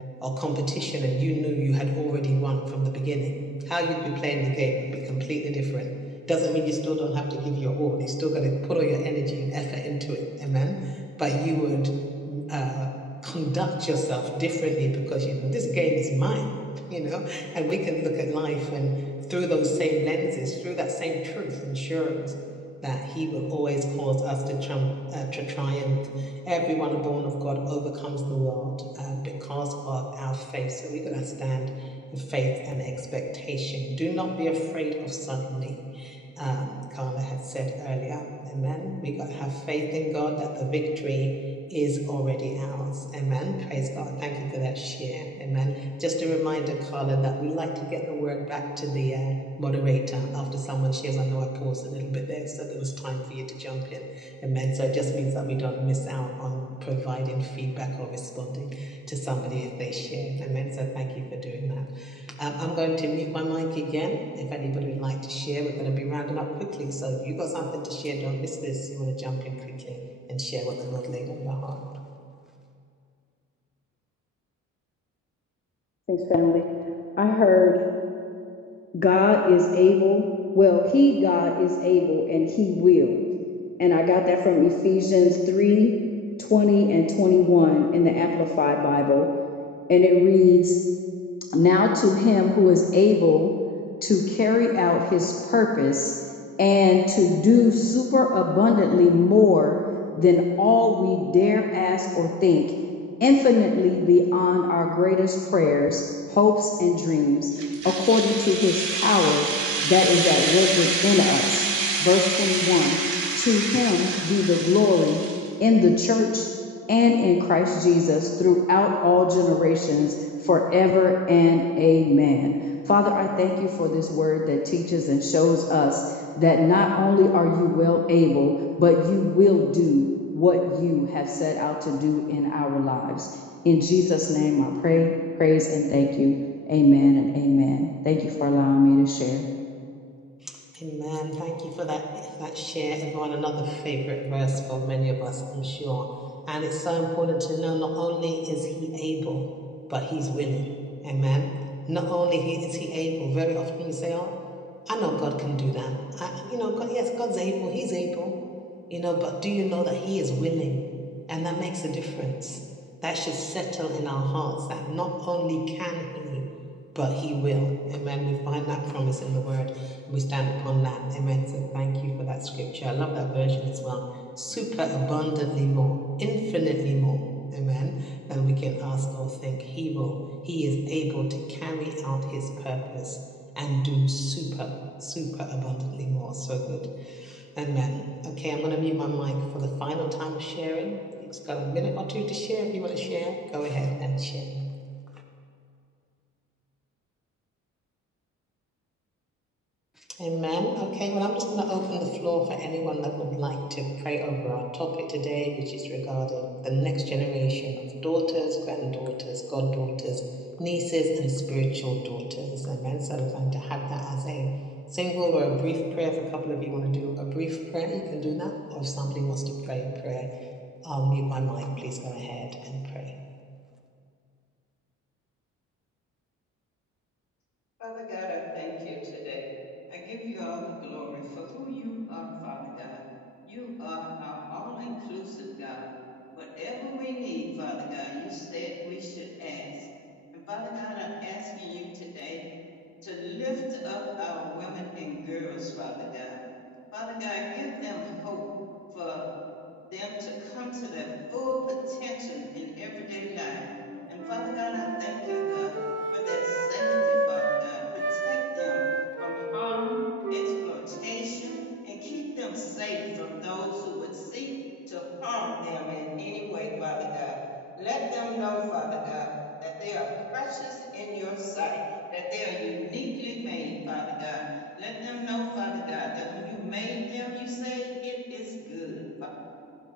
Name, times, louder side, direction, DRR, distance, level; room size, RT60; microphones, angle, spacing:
voice 1, 0.2-5.9 6.3-11.9 12.3-12.9 13.2-16.6 16.9-22.3 22.8-70.0 70.3-71.8 140.4-146.1 146.5-149.5 149.9-150.8 151.0-151.5 151.9-154.3 154.9-158.3 158.9-160.9 161.3-162.6 163.0-166.5 167.0-180.2 180.4-183.2 183.6-194.7 200.0-214.6 214.9-220.5 220.8-223.2, right 1 dB, ahead, -1 dB, 2.0 m, -28 dB
voice 2, 76.1-76.7 77.2-77.8 78.9-80.2 80.5-83.2 83.8-85.9 86.4-89.3 89.9-90.8 91.5-93.5 94.0-96.1 96.6-99.8 100.2-102.6 103.2-106.0 106.3-107.5 107.8-109.5 109.8-111.7 112.0-113.0 113.4-115.2 115.6-116.5 116.9-130.1 130.3-133.4 133.6-135.1 135.4-136.3 136.7-139.5, left 4 dB, 30° left, 4 dB, 0.8 m, -20 dB
sound 1, 107.6-115.5, right 5 dB, 75° right, 3.3 m, -27 dB
voice 3, 227.8-229.5 229.9-233.0 233.4-235.9 236.4-239.9 240.3-242.4 243.0-246.4 246.9-248.4 248.9-249.3 249.9-253.6 254.1-255.8 256.1-258.8 259.2-260.0 260.3-261.6 261.8-264.5 264.9-267.4 267.7-269.3 269.6-279.3, left 2 dB, 70° left, -3 dB, 3.8 m, -35 dB
Wind instrument woodwind instrument, 253.7-257.7 258.0-262.5, right 4 dB, 40° right, 1.3 m, -30 dB
18.5 x 11.5 x 3.6 m, 2.4 s
cardioid pair, 90°, 30 cm